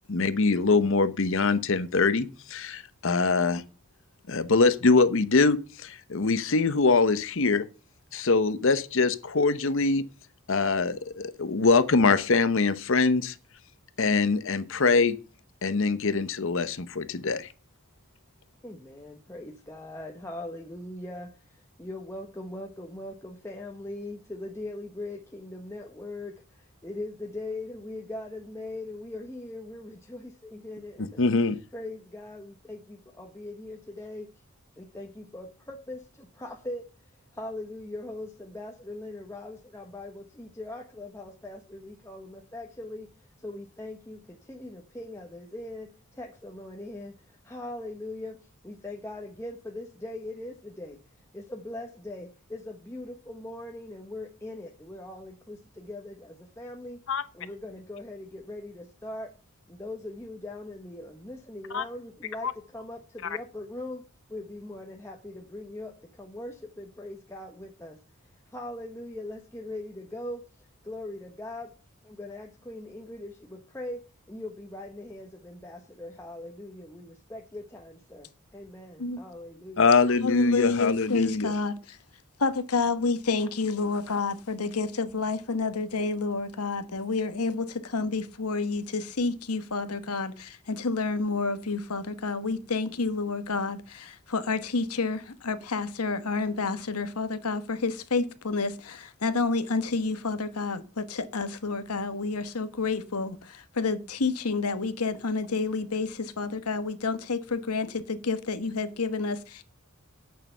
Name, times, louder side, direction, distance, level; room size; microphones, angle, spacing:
voice 1, 0.1-3.6 4.3-7.7 8.1-10.0 10.5-13.4 14.0-15.2 15.6-17.5 31.0-31.6 57.1-57.2 61.7-61.8 62.4-62.5 63.2-63.4 79.8-81.5, left 4 dB, 60° left, 0.9 m, -23 dB
voice 2, 18.6-31.2 31.7-34.3 34.7-51.0 51.3-57.0 57.3-59.3 59.7-71.7 72.0-74.0 74.3-79.9, left 1 dB, 10° left, 1.1 m, -41 dB
voice 3, 80.2-81.7 82.4-109.6, left 4 dB, 90° left, 1.3 m, -29 dB
9.1 x 6.7 x 6.7 m
head